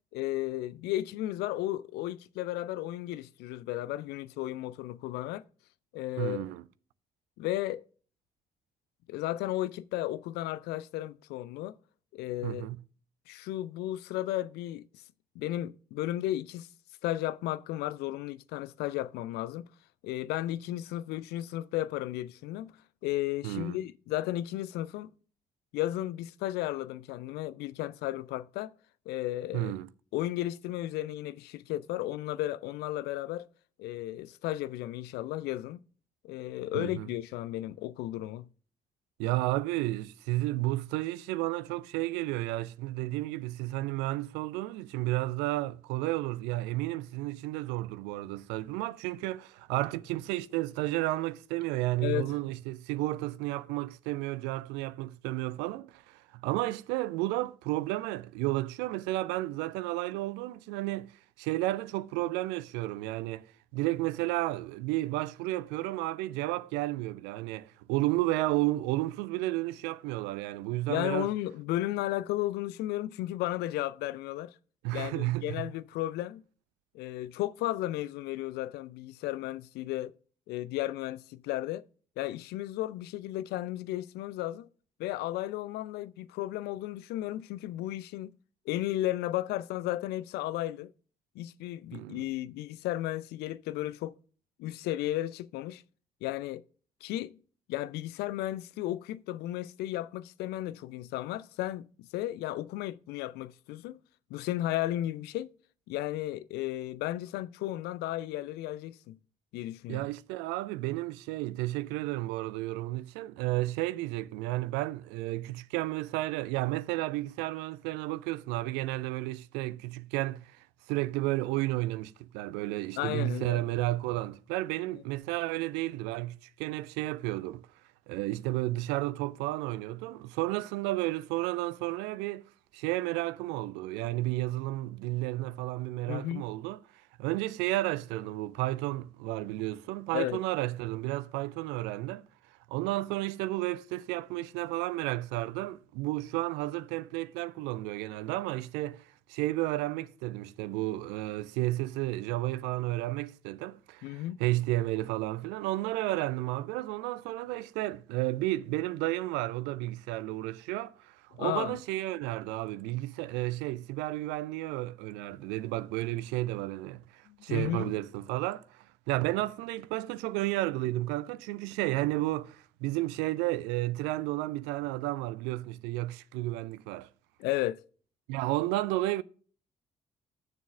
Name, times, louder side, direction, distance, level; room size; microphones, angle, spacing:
voice 1, 0.1-5.4 5.9-6.5 7.4-7.9 9.1-11.8 12.1-12.7 13.3-14.9 15.4-16.7 17.0-19.7 20.0-22.7 23.0-25.1 25.7-28.7 29.1-29.7 30.1-33.5 33.8-35.8 36.2-38.5 52.0-52.3 70.9-74.5 74.9-76.4 76.9-80.1 80.5-81.9 82.2-84.7 85.0-88.3 88.7-90.9 91.4-94.2 94.6-95.8 96.2-96.6 97.0-97.4 97.7-104.0 104.3-105.5 105.9-109.2 109.5-110.1 123.0-123.6 124.9-125.0 136.1-136.4 140.1-140.4 154.0-154.4 161.4-161.8 167.3-167.9 177.4-177.8, left 15 dB, 60° left, 0.4 m, -34 dB
voice 2, 6.2-6.6 12.4-12.8 23.4-23.8 29.5-29.9 36.7-37.1 39.2-61.1 61.4-63.5 63.7-71.3 74.8-75.7 91.9-92.3 109.9-120.5 120.9-127.7 128.1-132.5 132.7-136.8 137.2-142.2 142.7-168.6 169.1-177.1 178.3-179.2, right 18 dB, 65° right, 0.4 m, -32 dB
14.0 x 6.9 x 2.4 m
figure-of-eight pair, 40°, 19 cm